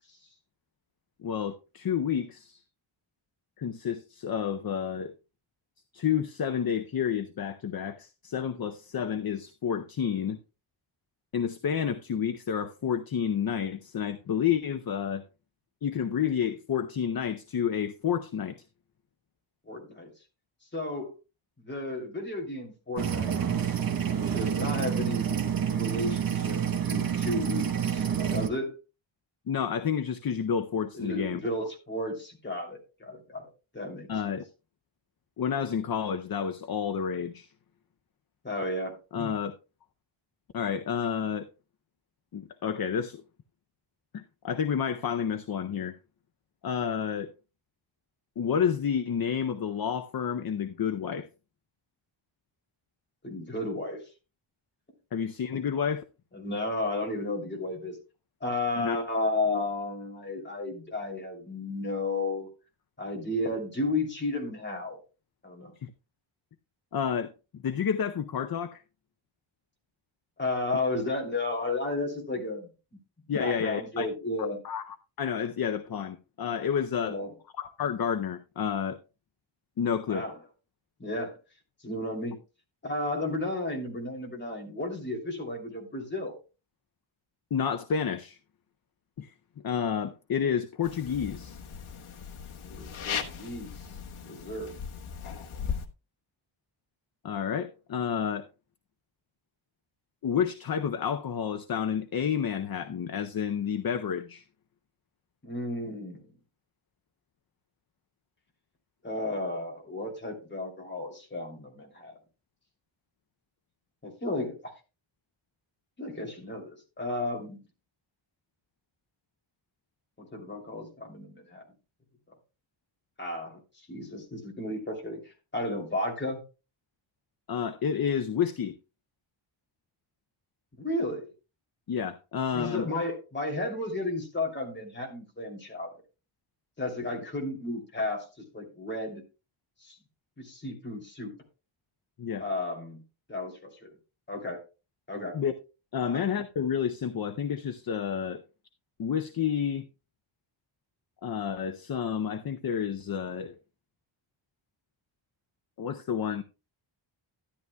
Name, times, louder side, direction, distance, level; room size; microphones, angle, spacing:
voice 1, 1.2-2.6 3.6-5.1 5.9-10.4 11.3-15.2 15.8-18.6 29.5-31.4 34.1-34.4 35.4-37.5 39.1-39.5 40.5-41.5 42.3-43.2 44.1-46.0 46.6-47.3 48.4-51.3 55.1-56.0 58.8-59.0 65.8-65.9 66.9-68.8 73.3-74.1 74.6-74.8 75.2-77.2 77.6-79.0 79.8-80.2 87.5-88.4 89.2-89.3 89.6-91.6 97.2-98.5 100.2-104.4 127.5-128.8 131.9-132.9 142.2-142.4 145.3-145.5 145.9-148.4 149.0-149.9 151.2-153.6 155.8-156.4, left 7 dB, 45° left, 0.6 m, -30 dB
voice 2, 19.7-20.1 20.7-21.1 21.6-23.4 24.3-25.3 25.6-28.7 30.9-33.5 33.7-34.1 38.4-39.3 53.2-54.0 56.3-58.0 58.4-62.5 63.0-65.0 65.4-65.7 70.4-72.7 73.4-74.6 77.0-77.3 80.1-80.4 81.0-81.4 81.8-82.4 82.8-86.3 92.6-93.7 94.2-94.8 105.4-106.3 109.0-112.2 114.0-114.7 116.0-117.6 120.2-121.6 123.2-125.2 125.5-126.4 130.8-131.3 132.5-135.9 136.8-138.2 138.5-139.2 139.8-140.0 140.4-141.3 142.4-143.0 143.3-143.9 144.3-144.6 145.1-145.4 146.0-146.2, left 2 dB, 20° left, 3.0 m, -33 dB
Soda Machine Noise, 23.0-28.5, right 8 dB, 45° right, 1.1 m, -28 dB
sound 1, 90.8-95.9, left 7 dB, 75° left, 1.3 m, -38 dB
13.0 x 11.0 x 2.2 m
wide cardioid pair, 180°, 49 cm